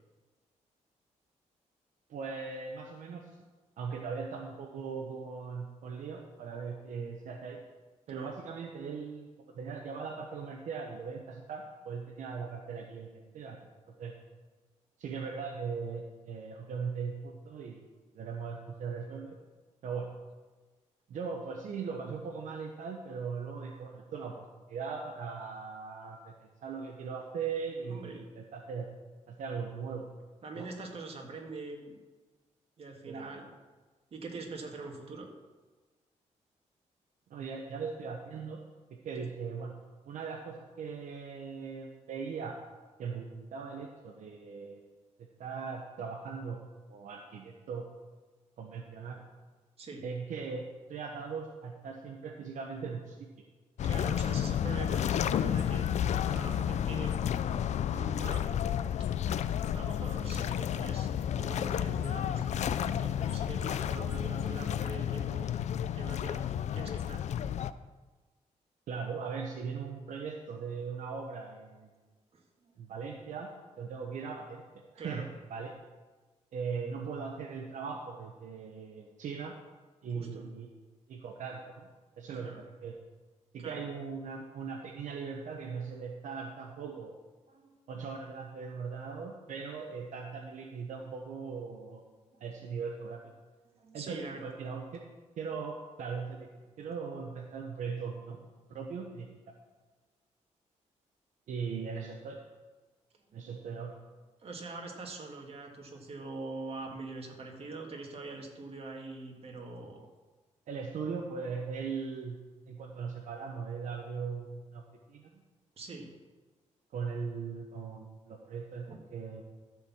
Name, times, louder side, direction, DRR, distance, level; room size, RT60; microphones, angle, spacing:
voice 1, 2.1-3.3 3.8-7.6 8.1-9.3 9.5-13.1 13.3-13.6 13.9-14.1 15.0-17.8 18.1-19.3 19.8-20.1 21.1-28.9 29.3-30.1 30.5-30.7 33.1-33.4 37.3-38.6 38.9-39.8 40.0-42.6 43.0-44.8 45.2-46.6 46.9-47.9 48.6-49.2 50.0-53.5 68.9-71.9 72.8-73.5 73.8-75.7 76.5-79.6 80.0-80.7 81.1-81.9 82.2-83.0 83.5-87.1 87.9-92.0 92.4-93.3 93.9-95.0 95.4-98.4 98.7-99.3 101.5-102.4 103.3-103.9 110.7-112.4 112.7-115.4 116.9-119.4, right 5 dB, 80° right, 2 dB, 1.0 m, -39 dB
voice 2, 27.8-28.3 30.4-32.0 32.8-33.5 34.1-35.3 39.1-39.3 49.8-50.0 53.8-55.8 56.2-57.1 57.8-58.5 59.0-59.1 59.7-65.5 65.9-66.4 66.7-67.2 72.3-72.7 75.0-75.3 80.1-80.5 82.4-82.6 83.6-83.9 87.5-87.7 93.8-94.5 103.3-103.5 104.4-110.1 115.8-116.1 118.9-119.0, right 3 dB, 50° right, 2 dB, 1.9 m, -44 dB
sound 1, 53.8-67.7, left 9 dB, 65° left, 0.4 m, -31 dB
13.5 x 4.7 x 7.2 m, 1.3 s
cardioid pair, 115°, 13 cm